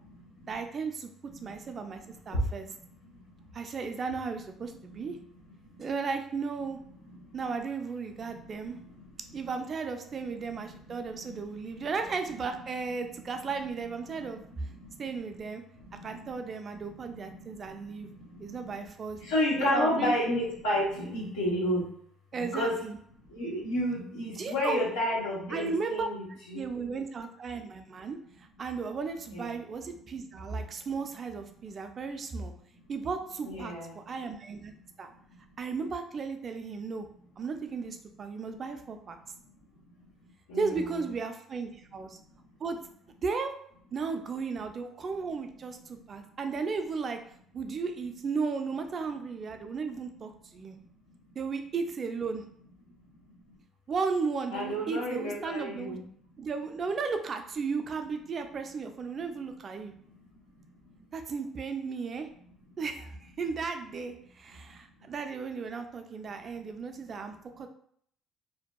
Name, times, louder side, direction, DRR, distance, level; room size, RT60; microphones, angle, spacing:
voice 1, 0.5-1.1 1.4-2.7 3.5-5.2 5.8-6.8 7.3-8.8 9.3-14.4 15.0-15.6 16.0-18.1 18.4-19.2 19.6-20.1 22.3-23.0 24.4-24.8 25.5-26.1 26.5-32.5 32.9-34.7 35.0-35.1 35.6-37.1 37.4-39.2 40.6-42.2 42.6-42.8 43.2-43.5 43.9-47.2 47.5-50.8 51.4-52.4 53.9-56.0 56.4-59.9 61.1-62.3 62.8-67.7, right 4 dB, 45° right, 6 dB, 0.3 m, -35 dB
voice 2, 8.3-8.7 9.0-9.1 10.5-10.7 11.2-11.5 11.7-11.8 14.1-15.0 15.3-15.5 15.9-16.4 17.0-17.5 17.7-18.9 19.2-21.9 22.3-22.8 23.3-26.6 29.3-29.6 33.4-33.9 40.5-41.1 54.5-56.0, left 1 dB, 85° left, -4 dB, 0.7 m, -32 dB
2.6 x 2.2 x 2.2 m, 0.64 s
hypercardioid pair, 60°, 0 cm